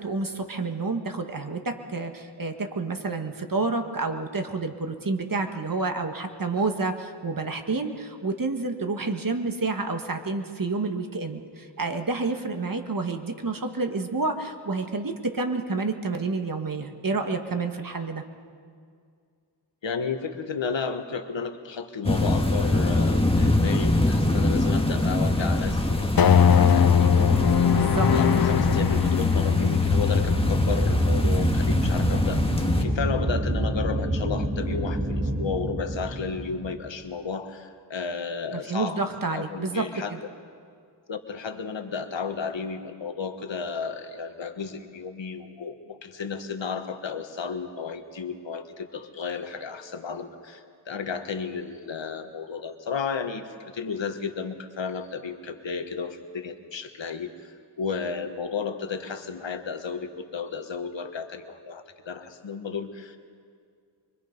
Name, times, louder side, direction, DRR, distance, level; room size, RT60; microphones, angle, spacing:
voice 1, 0.0-18.2 27.8-28.1 38.7-39.8 40.1-40.2, right 3 dB, 50° right, 5 dB, 1.8 m, -29 dB
voice 2, 19.8-40.2 41.1-63.2, left 5 dB, 90° left, 7 dB, 1.4 m, -33 dB
sound 1, 22.0-32.8, left 1 dB, 15° left, 1.9 m, -24 dB
sound 2, 26.2-32.7, left 8 dB, 55° left, 0.6 m, -22 dB
sound 3, 29.8-36.9, right 1 dB, 35° right, 2.8 m, -28 dB
25.0 x 23.5 x 5.4 m, 2.2 s
wide cardioid pair, 75°, 43 cm